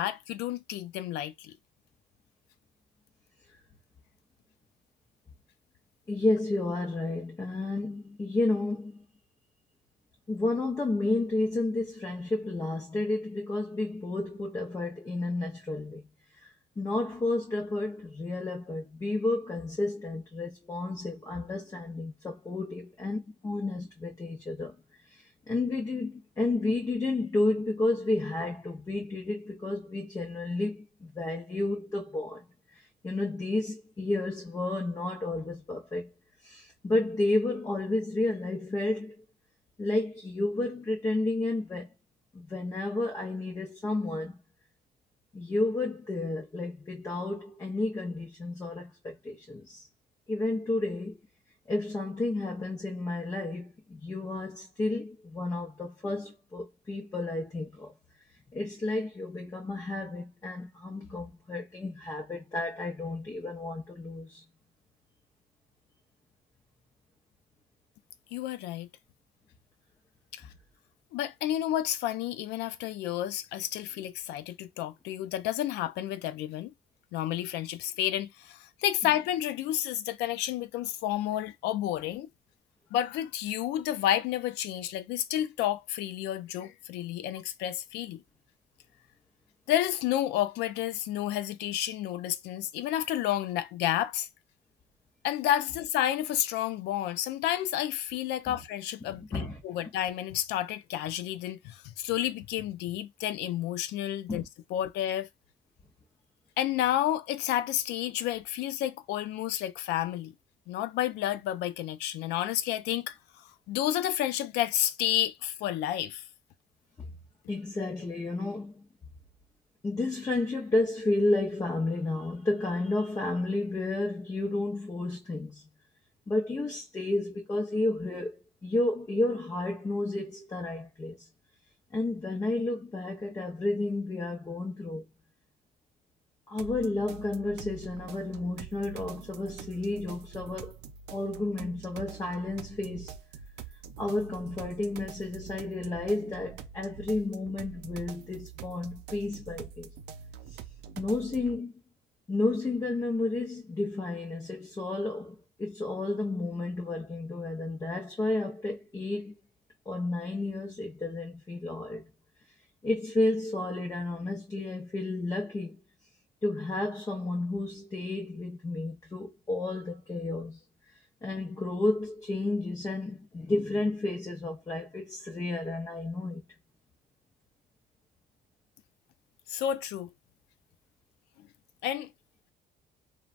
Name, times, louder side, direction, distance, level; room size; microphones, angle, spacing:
voice 1, 0.0-1.5 68.3-68.9 70.3-70.5 71.1-76.7 77.1-82.3 82.9-88.2 89.7-94.3 95.2-104.4 104.7-105.3 106.6-110.3 110.7-116.2 179.5-180.1 181.4-181.5 181.8-182.1, left 12 dB, 80° left, 0.4 m, -30 dB
voice 2, 6.1-9.0 10.3-16.0 16.4-24.8 25.1-32.4 32.7-36.1 36.4-39.2 39.8-41.9 42.3-44.4 45.3-49.9 50.3-51.2 51.7-57.9 58.5-64.4 79.0-79.1 98.5-98.6 99.3-99.6 104.3-104.4 117.0-117.1 117.5-118.8 119.8-125.6 126.3-131.3 131.9-135.0 136.5-140.8 141.1-143.1 144.0-149.9 150.5-150.6 151.0-151.7 152.3-159.4 159.9-162.1 162.8-165.8 166.4-170.6 171.2-176.4, left 2 dB, 20° left, 0.6 m, -31 dB
sound 1, 136.6-151.6, right 8 dB, 80° right, 0.5 m, -45 dB
3.2 x 2.1 x 2.4 m
cardioid pair, 110°, 17 cm